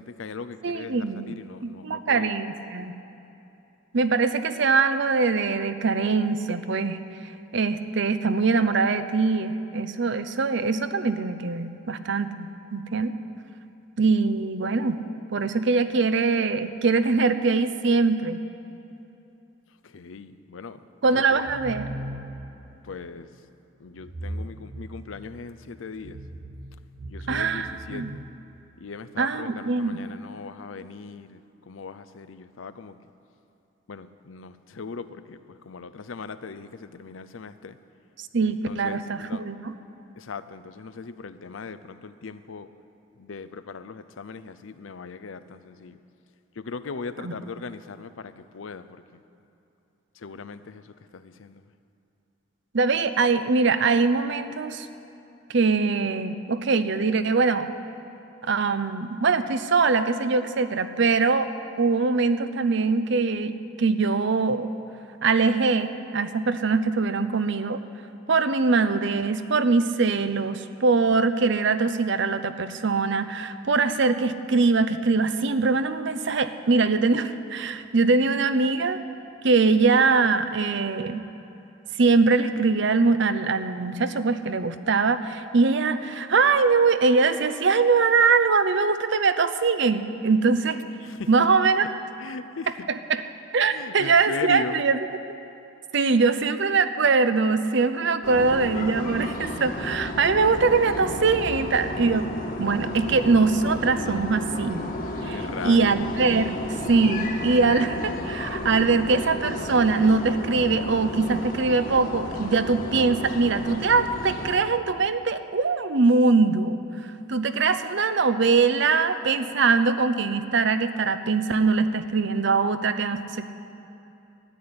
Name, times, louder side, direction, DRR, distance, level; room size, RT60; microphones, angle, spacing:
voice 1, 0.0-2.4 19.8-20.8 21.1-21.5 22.8-23.3 23.8-26.2 27.1-28.2 28.8-33.1 33.9-37.8 38.4-39.4 40.2-42.7 43.2-46.0 46.6-49.2 50.1-51.7 91.0-91.5 91.8-91.9 92.2-92.9 93.7-94.9 105.3-106.1, left 4 dB, 80° left, 13 dB, 0.6 m, -39 dB
voice 2, 0.6-1.3 1.6-2.9 3.9-7.0 7.5-13.1 14.0-15.0 15.3-18.4 21.0-21.9 27.3-28.1 29.2-30.0 38.2-39.7 47.2-47.3 52.7-54.9 55.5-57.7 58.4-61.5 61.8-64.7 65.2-67.8 68.3-79.0 79.4-81.3 82.0-90.8 91.3-91.8 92.9-93.2 93.5-95.0 95.9-102.3 102.6-104.8 105.2-105.4 105.6-106.5 106.9-123.4, right 4 dB, 65° right, 11 dB, 0.7 m, -22 dB
sound 1, 21.3-22.6 24.0-25.4 25.9-28.4, right 1 dB, 80° right, 1.1 m, -38 dB
sound 2, 98.2-114.6, left 1 dB, 45° left, 1.5 m, -33 dB
13.0 x 8.6 x 9.8 m, 2.8 s
head